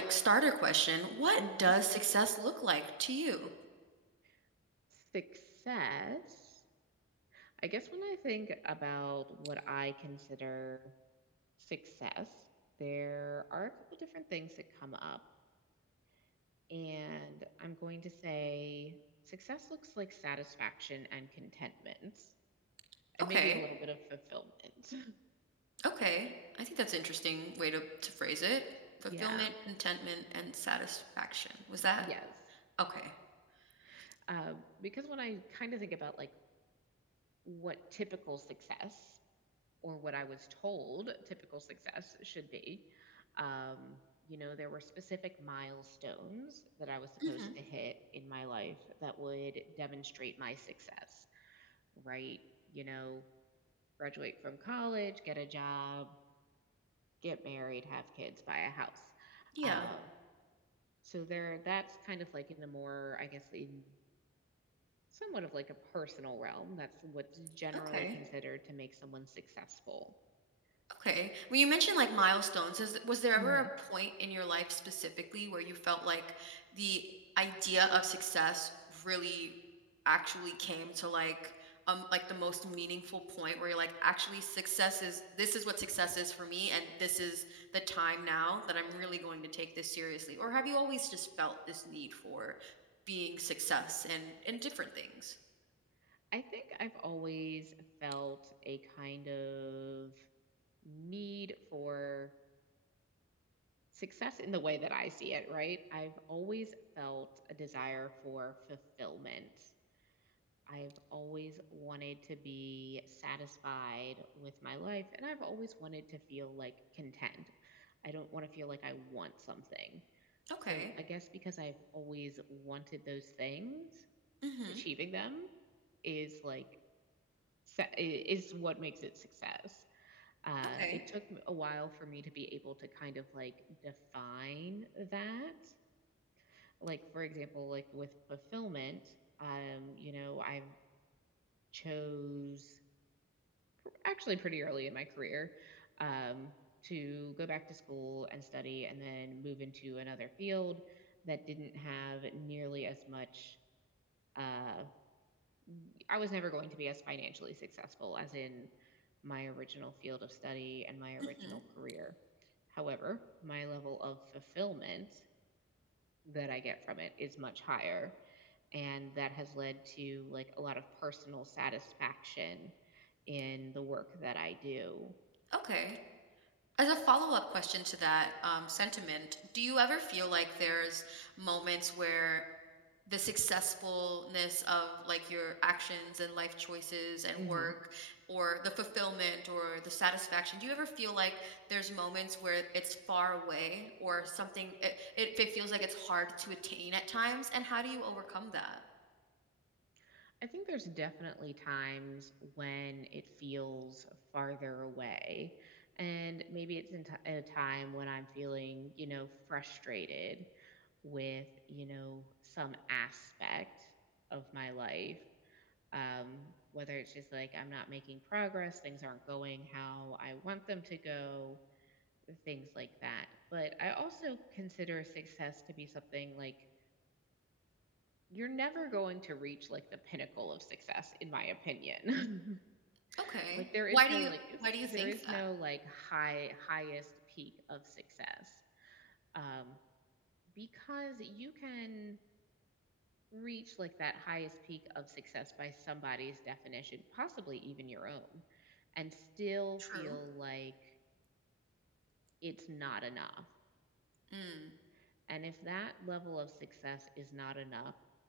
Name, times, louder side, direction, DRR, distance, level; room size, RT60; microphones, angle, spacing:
voice 1, 0.0-3.5 23.3-23.6 25.8-26.3 26.6-28.6 29.0-32.1 32.8-33.1 33.9-34.1 47.2-47.5 59.5-59.9 67.7-68.1 70.9-77.0 77.4-79.5 80.0-92.7 93.1-95.4 120.5-120.9 124.4-124.8 130.8-131.0 161.4-161.6 175.5-176.0 176.8-179.3 179.5-182.4 183.1-198.8 233.3-233.6 233.9-234.3 234.6-235.4 249.9-250.2 254.3-254.7, right 5 dB, 75° right, 8 dB, 1.5 m, -35 dB
voice 2, 1.4-1.7 4.9-6.6 7.3-10.9 11.6-12.4 12.8-13.7 14.0-15.2 16.7-19.0 19.3-22.3 23.2-25.2 26.9-27.0 29.1-29.5 32.0-32.3 33.8-36.3 37.5-39.2 39.8-44.0 44.3-52.4 52.7-53.2 54.0-56.2 57.2-58.9 59.2-60.1 61.0-63.9 65.2-70.1 73.4-73.7 96.3-97.7 98.0-100.3 100.8-102.3 104.0-109.7 110.7-120.0 120.7-124.0 124.7-125.5 126.0-126.6 127.7-135.7 136.5-139.1 139.4-140.7 141.7-142.8 144.0-146.5 146.8-153.6 154.3-154.9 155.7-158.7 159.2-162.1 162.7-165.2 166.2-175.1 187.4-187.7 200.1-204.1 204.3-213.9 214.3-215.2 215.5-215.6 215.9-221.6 222.3-226.5 228.3-232.6 233.1-234.6 234.9-239.8 240.6-242.2 243.3-250.9 252.4-253.5 255.3-257.9, right 4 dB, 50° right, 14 dB, 0.8 m, -43 dB
25.0 x 22.0 x 9.5 m, 1.4 s
head